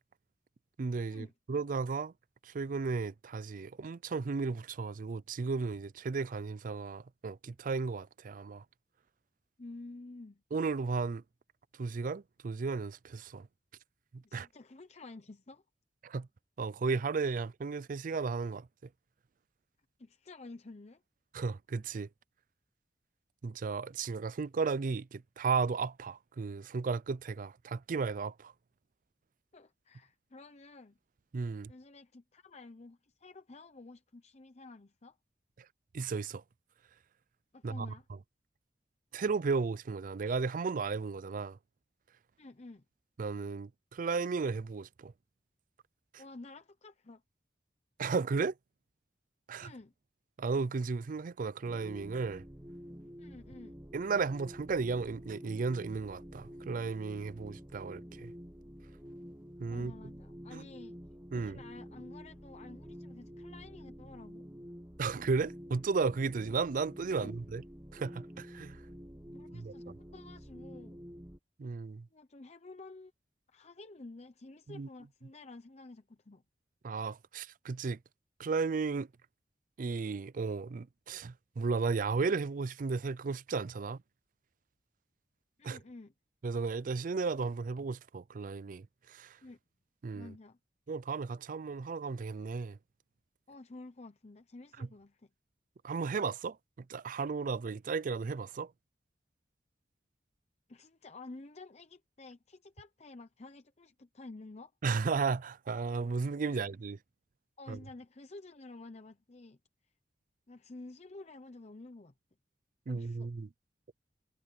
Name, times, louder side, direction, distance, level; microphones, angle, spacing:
voice 1, 0.8-2.1 2.4-8.6 10.5-11.2 11.8-13.5 14.1-14.5 16.0-16.3 16.6-18.7 21.3-22.1 23.4-28.5 31.3-31.7 35.9-36.4 37.6-37.9 39.1-41.6 43.2-45.1 48.0-48.5 49.5-49.7 50.4-52.4 53.9-58.3 59.6-59.9 60.5-60.7 61.3-61.6 65.0-67.6 67.9-68.8 69.5-69.7 71.6-72.1 74.7-74.9 76.8-78.0 78.4-79.1 79.8-84.0 85.6-85.8 86.4-89.4 90.0-90.3 90.9-92.8 95.8-98.7 104.8-107.0 107.7-107.8 112.9-113.5, right 4 dB, 50° right, 0.4 m, -34 dB
voice 2, 9.6-10.4 14.2-15.6 20.0-21.0 29.5-31.0 31.7-35.2 37.5-38.1 42.4-42.8 46.2-47.2 49.6-49.9 53.2-53.8 59.7-61.0 61.3-64.5 67.1-67.3 69.3-71.0 72.1-73.1 73.5-76.4 85.6-86.1 89.4-89.6 90.1-90.6 93.5-95.3 100.7-104.7 106.5-106.6 107.6-109.6 110.5-112.1 112.9-113.3, left 2 dB, 40° left, 0.8 m, -51 dB
sound 1, 51.6-71.4, equal, 15° right, 1.1 m, -49 dB
head